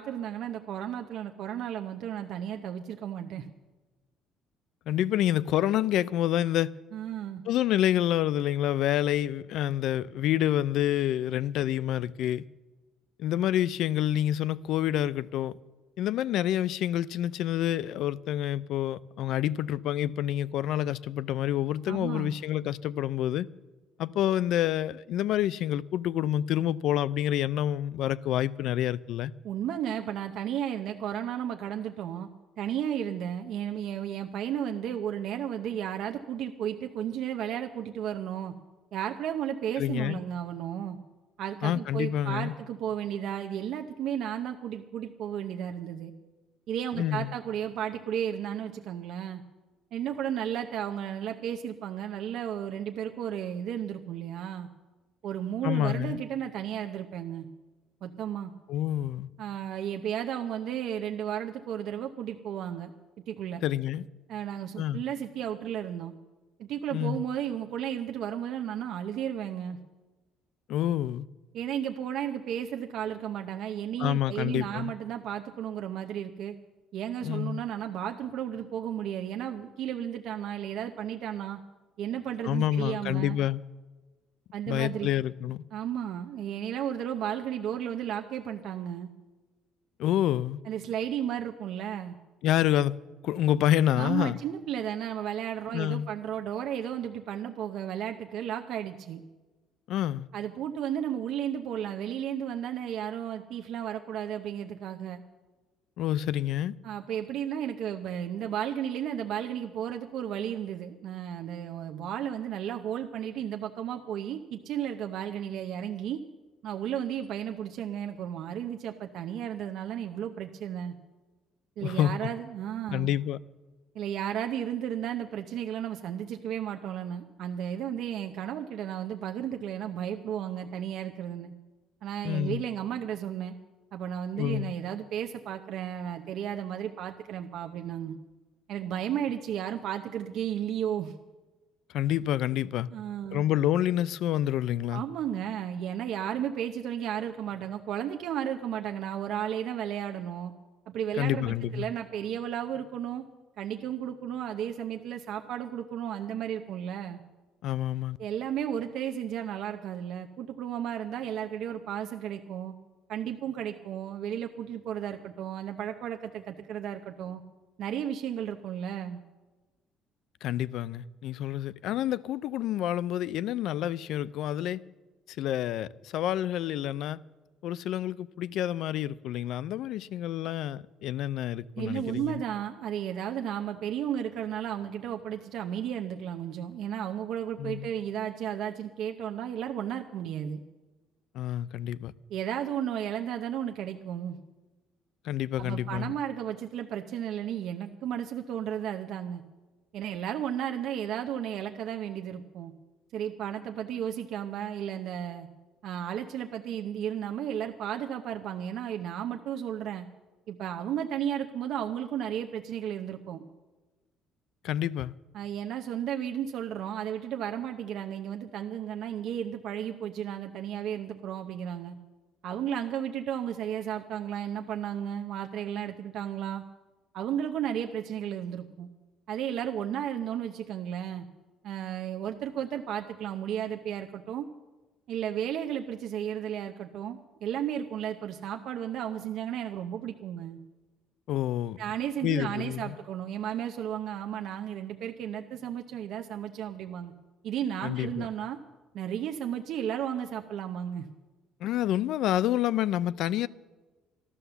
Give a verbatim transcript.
பார்த்துருந்தாங்கன்னா, இந்த கொரோனாத்துல கொரோனால மட்டும் நான் தனியா தவிச்சிருக்க மாட்டேன். கண்டிப்பா நீங்க இந்த கொரோனான்னு கேட்கும்போது தான் இந்த ம். புது நிலைகள்லாம் வருது இல்லைங்களா? வேலை, அந்த வீடு வந்து ரெண்ட் அதிகமா இருக்கு. இந்த மாரி விஷயங்கள் நீங்க சொன்ன கோவிடா இருக்கட்டும். இந்த மாரி நெறைய விஷயங்கள் சின்ன சின்னது ஒருத்தங்க இப்போ அவங்க அடிபட்டுருப்பாங்க. இப்ப நீங்க கொரோனால கஷ்டப்பட்ட மாரி ஒவ்வொருத்தங்க ஆமா. ஒவ்வொரு விஷயங்கள கஷ்டப்படும்போது, அப்போ இந்த இந்த மாரி விஷயங்கள் கூட்டு குடும்பம் திரும்ப போலாம் அப்படிங்கிற எண்ணம் வரக்கு வாய்ப்பு நெறைய இருக்குல்ல? உண்மைங்க. இப்ப நான் தனியா இருந்தேன். கொரோனா நம்ம கடந்துட்டோம். தனியா இருந்தேன். என் என் என் பையன வந்து ஒரு நேரம் வந்து யாராவது கூட்டிட்டு போயிட்டு கொஞ்ச நேரம் விளையாட கூட்டிட்டு வரணும். யார் கூடயும் முதல்ல சரிங்க. பேசணும்லங்க அவனும். ஆ அதுக்காக போய் கண்டிப்பாங்க. பார்க்குக்கு போ வேண்டியதா, இது எல்லாத்துக்குமே நான் தான் கூட்டிட்டு கூட்டிட்டு போக வேண்டியதா இருந்தது. இதே அவங்க ம். தாத்தா கூடயோ, பாட்டி கூடயோ இருந்தான்னு வச்சுக்கோங்களேன், இன்னும் கூட நல்லா த அவங்க நல்லா பேசியிருப்பாங்க. நல்ல ரெண்டு பேருக்கும் ஒரு இது இருந்திருக்கும் இல்லையா? ஒரு மூணு ஆமாங்க. வருடம் கிட்ட நான் தனியா இருந்திருப்பேங்க. மொத்தமா. ஓ! ஆ எப்பயாவது அவங்க வந்து ரெண்டு வாரத்துக்கு ஒரு தடவ கூட்டிட்டு போவாங்க, சிட்டிக்குள்ள. சரிங்க. அ நாங்க சு ஆ. ஃபுல்லா சிட்டி அவுட்டர்ல இருந்தோம். சிட்டிக்குள்ள ம். போகும்போது இவங்க கூடலாம் இருந்துட்டு வரும்போது நான்லாம் அழுதேருவேங்க. ஓ! ஏன்னா இங்க போனா எனக்கு பேசுறதுக்கு ஆள் இருக்க மாட்டாங்க. என்னையும் என் ஆமா, பையனையும் கண்டிப்பா. நான் மட்டும் தான் பார்த்துக்கணுங்கிற மாதிரி இருக்கு. ஏங்க ம். சொல்லணும்னா, நான்லாம் பாத்ரூம் கூட விட்டுட்டு போக முடியாது. ஏன்னா கீழ விழுந்துட்டானா, இல்ல ஏதாவது பண்ணிட்டானா, என்ன பண்றதுன்னு ஆமாமா. தெரியாம, கண்டிப்பா. அந்த மாதிரி. பயத்திலேயே இருக்கணும். ஆமா. என்னையெல்லாம் ஒரு தடவ பால்கனி டோர்ல வந்து லாக்கே பண்ணிட்டாங்க. ஓ! அந்த ஸ்லைடிங் மாரி இருக்கும்ல. யாரு அது கு உங்க பையனா? ஆமா. சின்ன பிள்ளை தானே நம்ம விளையாடுறோம், ஆ. ஏதோ பண்றோம். டோர ஏதோ வந்து இப்டி பண்ண போக விளையாட்டுக்கு லாக் ஆயிடுச்சு. ஆ. அது பூட்டு வந்து நம்ம உள்ளேருந்து போடலாம். வெளியிலேருந்து வந்தா அந்த யாரும் தீஃப்லாம் வரக்கூடாது அப்டிங்கிறதுக்காக. ஓ! சரிங்க. அப்ப எப்டின்னா எனக்கு ப இந்த பால்கனிலேருந்து அந்த பால்கனிக்கு போறதுக்கு ஒரு வழி இருந்தது. நான் அந்த வால வந்து நல்லா ஹோல்ட் பண்ணிட்டு இந்த பக்கமா போயி, கிச்சன்ல இருக்க பால்கனில எறங்கி, நான் உள்ள வந்து என் பையன புடிச்சேங்க. எனக்கு ஒரு மாரி இருந்துச்சு. அப்ப தனியா இருந்ததுனால தானே இவ்ளோ பிரச்சன. இதுல ஓ! யாராவது ஆ. கண்டிப்பா. இல்ல யாராவது இருந்திருந்தா இந்த பிரச்சனைகள நம்ம சந்திச்சிருக்கவே மாட்டோம்லன்னு. அந்த இத வந்து என் கணவர்கிட்ட நான் வந்து பகிர்ந்துக்கல. ஏன்னா பயப்படுவாங்க தனியா இருக்கிறதுன்னு. ஆனா எங்க ம். வீட்ல எங்க அம்மாகிட்ட சொன்னேன். அப்ப நான் வந்து ஓ! நான் ஏதாவது பேச பார்க்குறேன். நான் தெரியாத மாதிரி பார்த்துக்கிறேன்ப்பா அப்டின்னாங்க. எனக்கு பயமாயிடுச்சு. யாரும் பார்த்துக்கிறதுக்கே இல்லையோ! கண்டிப்பா, கண்டிப்பா. ஆ. ரொம்ப லோன்லினெஸ்ஸும் வந்துரும் இல்லைங்களா? ஆமாங்க. ஏன்னா யாருமே பேச்சு துணைக்கு யாரும் இருக்க மாட்டாங்க. குழந்தைக்கும் யாரும் இருக்க மாட்டாங்க. நான் ஒரு ஆளே தான் விளையாடணும். அப்படி விளையாடுற கண்டிப்பா, கண்டிப்பா. பட்சத்தில நான் பெரியவளாவும் இருக்கணும், கண்டிக்கவும் குடுக்கணும், அதே சமயத்தில சாப்பாடும் குடுக்கணும், அந்த மாரி இருக்கும்ல. ஆமா, ஆமாங்க. எல்லாமே ஒருத்தரே செஞ்சா நல்லா இருக்காதுல்ல. கூட்டு குடும்பமா இருந்தா எல்லார்கிட்டயும் ஒரு பாசம் கிடைக்கும், கண்டிப்பும் கிடைக்கும், வெளியில கூட்டிட்டு போறதா இருக்கட்டும், அந்த பழக்கவழக்கத்த கத்துக்கிறதா இருக்கட்டும், நெறைய விஷயங்கள் இருக்கும்ல. கண்டிப்பாங்க. நீங்க சொல்றது சரி. ஆனா இந்த கூட்டு குடும்பம் வாழும்போது என்னென்ன நல்ல விஷயம் இருக்கும்? அதிலே சில சவால்கள் இல்லன்னா, ஒரு சிலவங்களுக்கு பிடிக்காத மாரி இருக்கும் இல்லைங்களா? அந்த மாரி விஷயங்கள்லாம் என்னென்ன இருக்கும்னு இல்ல நெனைக்கிறீங்க? உண்மதான். அது ஏதாவது நாம பெரியவங்க இருக்கிறனால அவங்க கிட்ட ஒப்படைச்சுட்டு அமைதியா இருந்துக்கலாம் கொஞ்சம். ஏன்னா அவங்க கூட கூட ம். போயிட்டு இதாச்சு, அதாச்சுன்னு கேட்டோம்னா, எல்லாரும் ஒண்ணா இருக்க முடியாது. ஆ கண்டிப்பா. ஏதாவது ஒண்ணு இழந்தா தானே ஒண்ணு கிடைக்கும். கண்டிப்பா, நம்ம கண்டிப்பாங்க. பணமா இருக்க பட்சத்தில பிரச்சனை இல்லன்னு எனக்கு மனசுக்கு தோன்றது அதுதாங்க. ஏன்னா எல்லாரும் ஒண்ணா இருந்தா ஏதாவது ஒண்ணு இழக்க தான் வேண்டியது இருக்கும். சரி பணத்த பத்தி யோசிக்காம, இல்ல இந்த அ அலைச்சல பத்தி இருந்து இருந்தாம எல்லாரும் பாதுகாப்பா இருப்பாங்க. ஏன்னா நான் மட்டும் சொல்றேன். இப்ப அவங்க தனியா இருக்கும்போது அவங்களுக்கும் நெறைய பிரச்சனைகள் இருந்திருக்கும். கண்டிப்பா. அ ஏன்னா சொந்த வீடுன்னு சொல்றோம். அத விட்டுட்டு வரமாட்டேங்கிறாங்க. இங்க வந்து தங்குங்கன்னா, இங்கேயே இருந்து பழகி போச்சு. நாங்க தனியாவே இருந்துக்கிறோம் அப்படிங்கிறாங்க. அவங்கள அங்க விட்டுட்டு அவங்க சரியா சாப்பிட்டாங்களா? என்ன பண்ணாங்க? மாத்திரைகள்லாம் எடுத்துக்கிட்டாங்களா? அவங்களுக்கும் நெறைய பிரச்சனைகள் இருந்திருக்கும். அதே எல்லாரும் ஒண்ணா இருந்தோம்னு வச்சுக்கோங்களேன், அ ஒருத்தருக்கு ஒருத்தர் பார்த்துக்கலாம். முடியாதப்பயா இருக்கட்டும், இல்ல வேலைகள பிரிச்சு செய்யறதுலயா இருக்கட்டும், எல்லாமே இருக்கும்ல. இப்போ ஒரு சாப்பாடு வந்து அவங்க செஞ்சாங்கன்னா எனக்கு ரொம்ப பிடிக்குங்க. ஓ! நானே செஞ்சு புரியுது, நானே புரியுது. சாப்பிட்டுக்கணும். என் மாமியார் சொல்லுவாங்க, "ஆமா நாங்க ரெண்டு பேருக்கு என்னத்த சமைச்சோம், இதா சமைச்சோம்" அப்படிம்பாங்க. இதே நாங்க கண்டிப்பா. இருந்தோம்னா, நெறைய சமைச்சு எல்லாரும் வாங்க சாப்பிடலாமாங்க. ஆ அது உண்மதான். அதுவும் இல்லாம நம்ம தனியா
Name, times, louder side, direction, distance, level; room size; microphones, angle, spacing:
voice 1, 0.0-3.5 6.9-7.4 21.9-22.3 29.4-32.3 32.6-38.5 38.9-41.0 41.4-46.1 46.7-49.4 49.9-54.7 55.2-57.5 58.0-58.5 59.4-62.9 63.3-63.6 64.3-66.1 66.6-69.8 71.5-76.6 76.9-81.6 82.0-83.4 84.5-85.1 85.7-89.1 90.6-92.2 94.0-99.2 100.3-105.2 106.8-116.2 116.6-120.9 121.8-123.1 123.9-131.5 132.0-133.5 133.9-138.2 138.7-141.1 142.9-143.4 144.9-150.5 150.9-153.3 153.6-157.2 158.2-162.7 163.1-167.4 167.8-169.2 181.8-190.6 192.3-194.4 195.6-199.4 199.9-202.7 203.1-205.5 205.8-210.1 210.5-213.4 215.3-222.0 222.4-226.6 227.1-228.9 229.3-231.2 231.6-234.5 235.1-240.6 241.8-247.1 247.4-248.6 248.9-251.1, right 10 dB, 65° right, 0.7 m, -34 dB
voice 2, 4.9-6.7 7.5-12.4 13.2-15.6 16.0-23.5 24.0-29.3 39.8-40.2 41.6-42.5 47.0-47.3 55.6-56.2 58.7-59.3 63.6-64.1 64.8-65.0 66.9-67.2 70.7-71.3 74.0-74.9 77.2-77.6 82.4-83.6 84.7-85.6 90.0-90.6 92.4-93.0 93.2-94.4 95.7-96.1 99.9-100.3 106.0-106.7 121.8-122.3 122.9-123.4 132.2-132.6 134.4-134.7 141.9-142.9 143.3-145.0 151.2-151.9 157.6-158.2 170.4-174.8 175.3-177.2 177.6-182.4 187.6-187.9 191.3-192.1 195.2-196.1 214.6-215.1 241.3-241.8 242.2-243.0 247.8-248.3 251.6-253.5, left 12 dB, 70° left, 0.4 m, -28 dB
14.0 x 12.5 x 6.9 m
cardioid pair, 125°, 0 cm